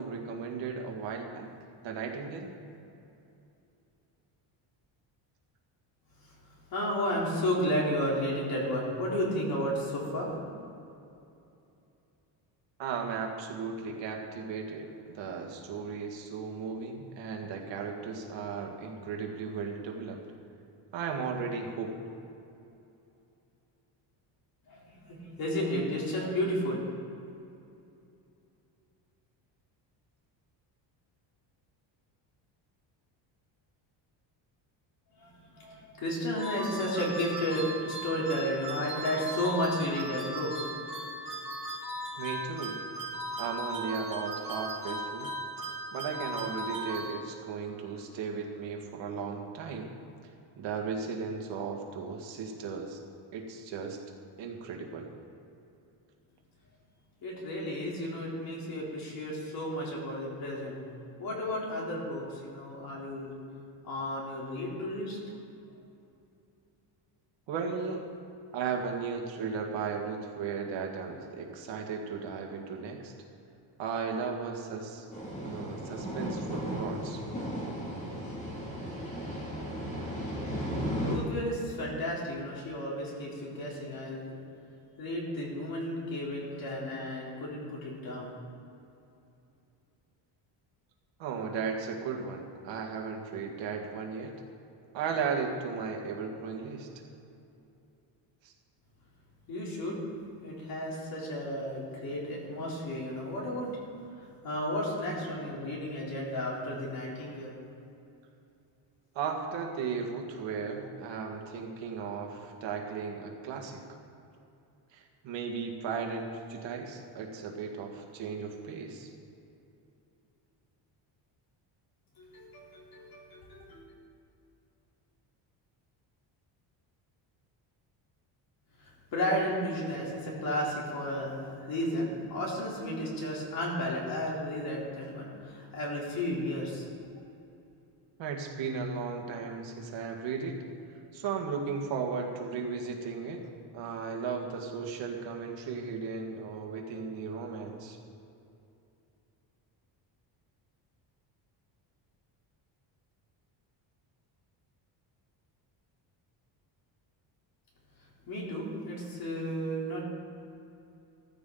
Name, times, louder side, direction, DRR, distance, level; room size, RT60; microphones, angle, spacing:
voice 1, 0.0-1.5 1.8-2.5 12.8-14.9 15.1-20.2 20.9-21.9 42.2-43.1 43.4-45.3 45.9-49.9 50.6-53.0 53.3-54.0 54.4-55.1 67.5-68.0 68.5-73.1 73.8-75.0 75.4-77.2 91.2-94.3 94.9-96.9 98.4-98.5 109.2-113.8 114.9-119.1 138.2-140.6 141.1-143.4 143.7-148.0, right 5 dB, 65° right, 1 dB, 2.0 m, -36 dB
voice 2, 6.7-10.3 24.7-26.8 35.2-40.5 57.2-60.8 61.2-63.3 63.8-65.2 81.0-84.3 85.0-88.3 99.5-100.0 100.4-103.7 104.2-107.6 122.2-123.9 128.8-136.9 158.3-160.0, equal, 45° left, -3 dB, 3.5 m, -33 dB
sound 1, 36.4-47.6, right 1 dB, 15° right, 3.8 m, -38 dB
sound 2, 75.1-81.2, equal, 15° left, 2.5 m, -35 dB
14.5 x 14.5 x 3.9 m, 2.7 s
cardioid pair, 170°, 48 cm